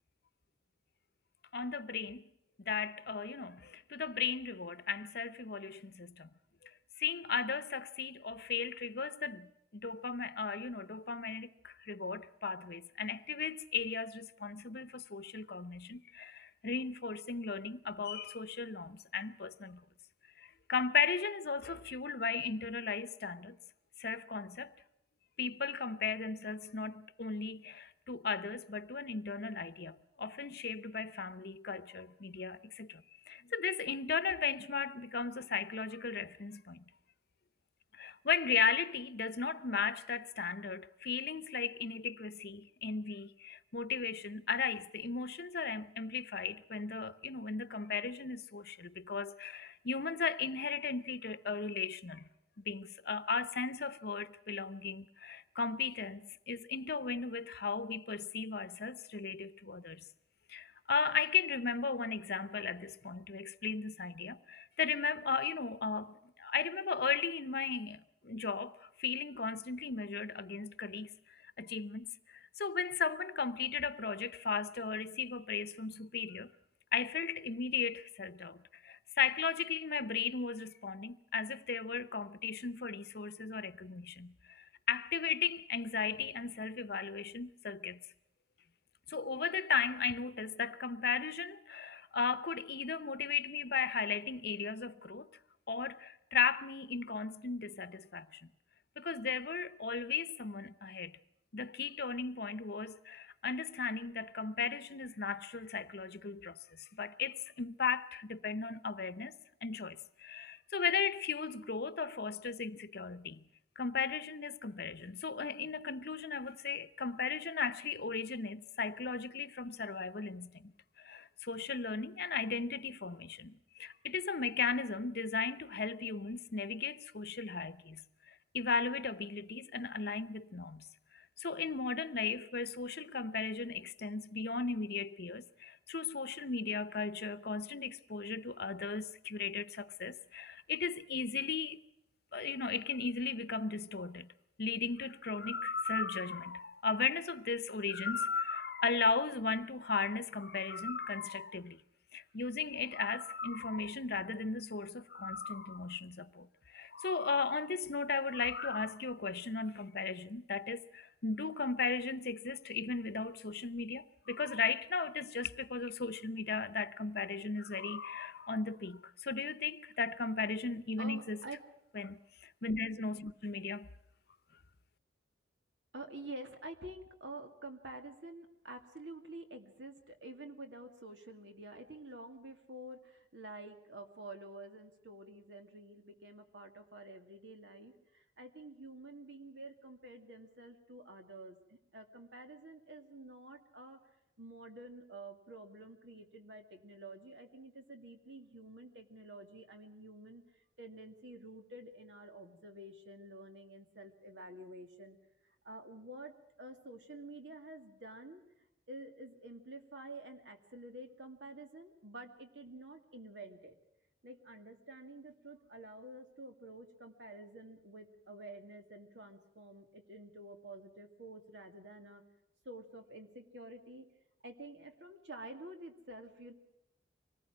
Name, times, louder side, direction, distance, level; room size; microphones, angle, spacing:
voice 1, 1.5-2.3 2.7-6.3 7.0-9.5 9.8-19.8 20.4-23.6 24.0-24.7 25.4-36.8 37.9-52.3 52.6-60.0 60.5-71.2 71.6-76.5 76.9-88.0 89.1-95.3 95.7-98.5 99.0-101.2 101.5-109.3 109.6-113.4 113.8-128.0 128.5-130.9 131.4-141.8 142.3-144.3 144.6-151.8 152.1-171.4 171.9-173.9, left 5 dB, 60° left, 0.8 m, -36 dB
voice 2, 171.0-171.6 175.9-194.0 194.4-200.4 200.8-205.2 205.6-208.4 208.9-213.8 214.2-222.2 222.6-224.1 224.4-226.5, right 1 dB, 80° right, 2.6 m, -49 dB
25.5 x 19.5 x 6.2 m
head